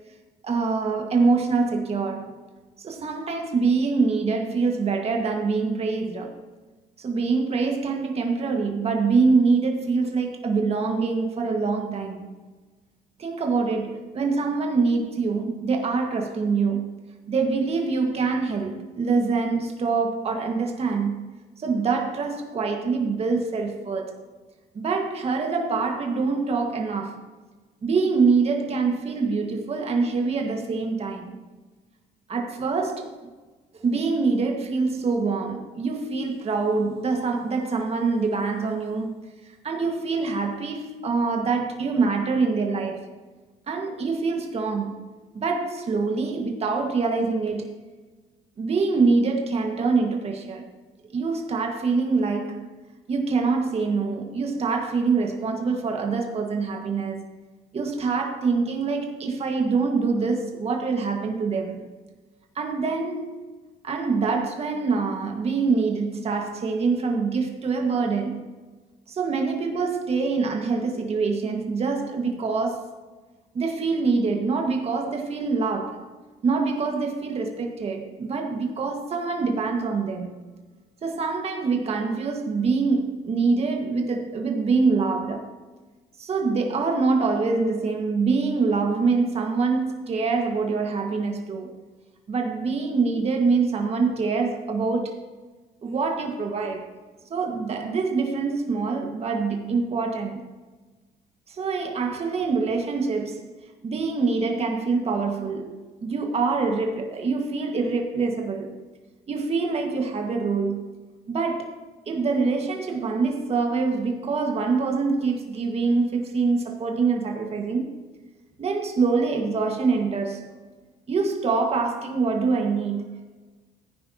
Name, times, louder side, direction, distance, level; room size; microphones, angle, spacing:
voice 1, 0.4-2.3 2.8-6.3 7.0-12.3 13.2-16.9 17.3-21.2 21.6-24.2 24.7-27.2 27.8-31.4 32.3-33.1 33.8-39.1 39.6-43.1 43.7-45.0 45.3-47.8 48.6-50.6 51.1-52.7 53.1-57.2 57.7-61.8 62.5-63.4 63.8-68.4 69.1-72.9 73.5-76.1 76.4-80.4 81.0-85.5 86.2-91.7 92.3-95.2 95.8-96.9 97.3-100.4 101.5-103.5 103.8-105.7 106.0-108.7 109.3-110.9 111.3-111.8 112.1-117.9 118.6-120.5 121.1-123.3, right 4 dB, 35° right, 1.7 m, -25 dB
15.5 x 9.6 x 2.9 m
cardioid pair, 110°, 17 cm